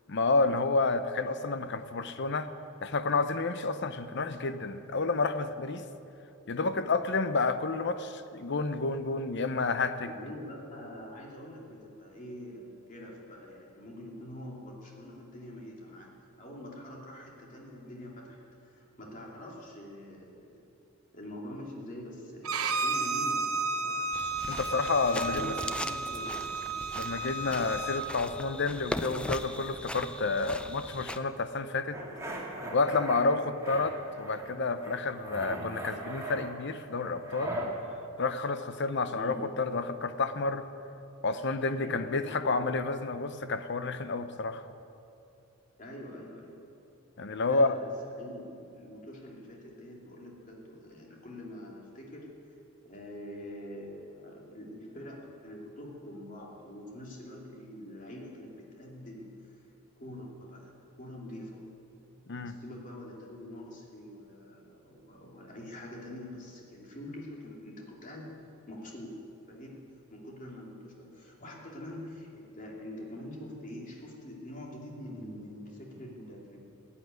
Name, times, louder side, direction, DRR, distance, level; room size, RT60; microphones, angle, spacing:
voice 1, 0.1-2.5 2.8-5.8 6.5-10.1 24.5-25.5 26.9-32.0 32.7-37.6 38.2-40.6 41.2-44.7 47.2-47.8 62.3-62.6, left 3 dB, 55° left, 11 dB, 0.7 m, -30 dB
voice 2, 10.0-20.6 21.1-24.1 25.3-26.4 39.2-39.4 41.8-42.6 45.8-46.6 47.5-47.8 48.2-52.6 52.8-59.7 60.0-61.7 62.3-76.6, left 1 dB, 35° left, -2 dB, 2.7 m, -45 dB
Bowed string instrument, 22.4-28.0, right 3 dB, 85° right, 0.9 m, -32 dB
sound 1, 24.1-31.2, left 1 dB, 5° left, 0.3 m, -39 dB
sound 2, 31.9-33.2 33.6-34.5 34.8-37.7, right 1 dB, 15° right, 1.8 m, -39 dB
15.0 x 8.5 x 9.5 m, 2.8 s
head